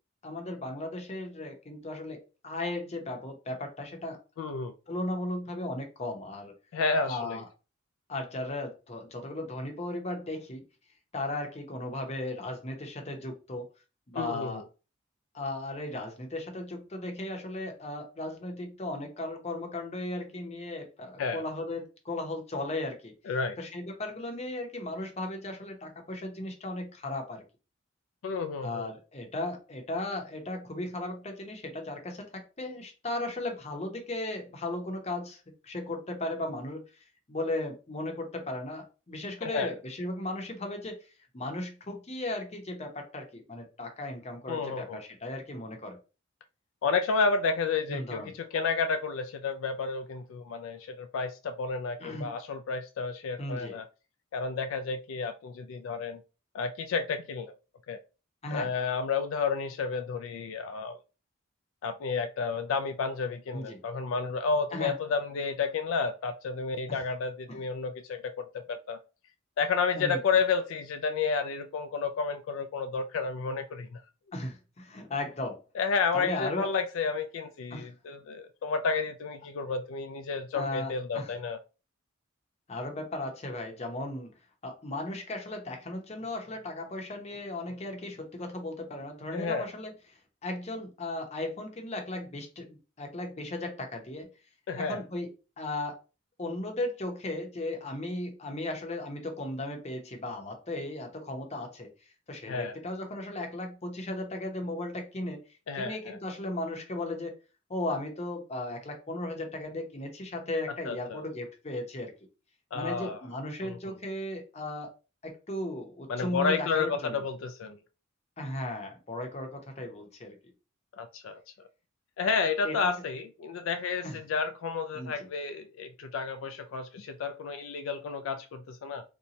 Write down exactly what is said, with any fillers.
আমাদের বাংলাদেশের কিন্তু আসলে আয়ের যে ব্যাপ ব্যাপারটা সেটা হুম, হুম। তুলনামূলকভাবে অনেক কম। আর হ্যাঁ, আ আসলেই। আর যারা ধ যতগুলো ধনী পরিবার দেখি, তারা আরকি কোনভাবে রাজনীতির সাথে যুক্ত বা হুম, হুম। আর এই রাজনীতির সাথে যুক্ত দেখেই আসলে আ রাজনৈতিক তো অনেক কার কর্মকান্ডই আরকি নিয়ে আ হ্যাঁ। কোলাহলের কোলাহল চলে আরকি। রাইট। তো সেই ব্যাপারগুলো নিয়েই আরকি মানুষ ভাবে যে আসলে টাকা-পয়সার জিনিসটা অনেক খারাপ আরকি। হুম, হুম, হুম। আর এটা এটা এটা খুবই খারাপ একটা জিনিস। এটা যার কাছে থাকবে স তার আসলে ভালো দিকে ভালো কোন কাজ সে করতে পারে বা মানুষ বলে মনে করতে পারে না। বিশেষ করে হ্যাঁ। বেশিরভাগ মানুষই ভাবে যে মানুষ ঠকিয়ে আরকি যে ব্যাপারটা আরকি মানে টাকা ইনকাম করার হুম, যে হুম, ব্যাপার হুম। সেটাই আরকি মনে করে। অনেক সময় আবার দেখা যায় যে হুম, কেউ ধরুন। কিছু কেনাকাটা করলে সেটার ব্যাপারেও কিন্তু মানে সেটার প্রাইসটা বলে না কিংবা আসল প্রাইসটা শেয়ার উম করে জি। না। কারণ দেখা যায় কি আপনি যদি ধরেন আ কিছু একটা কিনলেন, ওকে? অ্যা হ্যাঁ। আমরা উদাহরণ হিসেবে ধরি আ আপনি একটা দামি পাঞ্জাবি কিনলেন। জি। তখন মানুষ, "ও তুমি হ্যাঁ। এত দাম দিয়ে এটা কিনলা? তার চেয়ে তুমি এই টাকাটা দিয়ে তুমি অন্য কিছু একটা করতে পারতা।" এখন আমি উম যেটা করে জি। ফেলছি সেটা নিয়ে আর এরকম কোন কমেন্ট করার কোন দরকার আমি মনে করি না। একদম। অ্যা হ্যাঁ, আমার তবে একটা জিনিস আরো ভাল লাগছে আমি কিনছি। তো তে তোমার টাকা দিয়ে তুমি কি করবা? তুমি নিজের চরকায় তেল দাও, আ তাই না? আরো ব্যাপার আছে ভাই। যেমন আ মানুষকে আসলে দেখানোর জন্য আসলে টাকা-পয়সা নিয়ে অনেকে আরকি সত্যি কথা বলতে পারে না। ধরে নিলাম হ্যাঁ। আসলে একজন আ iPhone কিনলো এক লাখ বিশ টা এক লাখ বিশ হাজার টাকা দিয়ে। এখন হ্যাঁ। ওই আ অন্যদের চোখে যে আমি আমি আসলে আমি তো কম দামে পেয়েছি বা আমার তো এই এত ক্ষমতা আছে। তো সেই হ্যাঁ। ব্যক্তিটাও যখন আসলে এক লাখ পঁচিশ হাজার টাকা দিয়ে মোবাইলটা কিনে, হ্যাঁ, কিনেই হ্যাঁ। কিন্তু আসলে মানুষকে বলে যে, "ও আমি তো আ এক লাখ পনেরো হাজার টাকা দিয়ে কিনেছি সাথে একটা আচ্ছা, আচ্ছা। এয়ারপোর্টও গিফট পেয়েছি আরকি।" আ মানে যে মানুষের হুম, হুম। চোখে আ একটু উচ্চ মানে মূল্য বড়াই করার দেখানোর জন্য কথাটা বলতেছেন। হ্যাঁ, বড়াই করার কথাটাই বলছি আরকি। আচ্ছা, আচ্ছা। হ্যাঁ, এটা তো এটা যে আছেই। কিন্তু দেখা গেছে যার ক্ষমতা উম জি। থাকবে একটু টাকা-পয়সা খরচ করে সে তো আর কোন ইল্লিগাল কোন কাজ করতেছে না।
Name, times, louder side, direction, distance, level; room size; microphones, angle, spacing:
voice 1, 0.2-4.2 4.9-6.5 7.0-7.4 8.1-10.6 11.1-13.6 14.1-14.6 15.3-23.1 23.6-27.4 28.6-41.0 41.3-46.0 47.9-48.3 52.0-52.3 53.4-53.7 58.4-58.7 63.5-63.8 64.7-64.9 66.9-67.0 67.5-67.6 69.9-70.2 74.3-75.6 76.1-76.7 77.7-77.9 80.5-81.3 82.7-84.3 84.6-89.9 90.4-94.3 94.8-95.3 95.6-96.0 96.4-101.9 102.3-105.4 105.7-107.4 107.7-112.1 112.7-114.9 115.2-117.2 118.4-120.3 122.6-122.9 124.0-124.2 124.9-125.3, left 1 dB, 30° left, 0.7 m, -36 dB
voice 2, 4.4-4.7 6.7-7.4 14.1-14.6 21.2-21.4 23.3-23.6 28.2-28.9 39.4-39.7 44.5-45.0 46.8-53.9 54.3-56.2 56.5-57.5 57.9-58.0 58.5-61.0 61.8-69.0 69.6-74.0 75.7-81.6 89.3-89.7 94.7-95.0 102.5-102.8 105.7-106.2 110.9-111.2 112.7-113.2 113.6-114.0 116.1-117.8 120.9-121.4 122.2-129.0, left 5 dB, 80° left, 0.3 m, -31 dB
2.8 x 2.2 x 3.8 m
head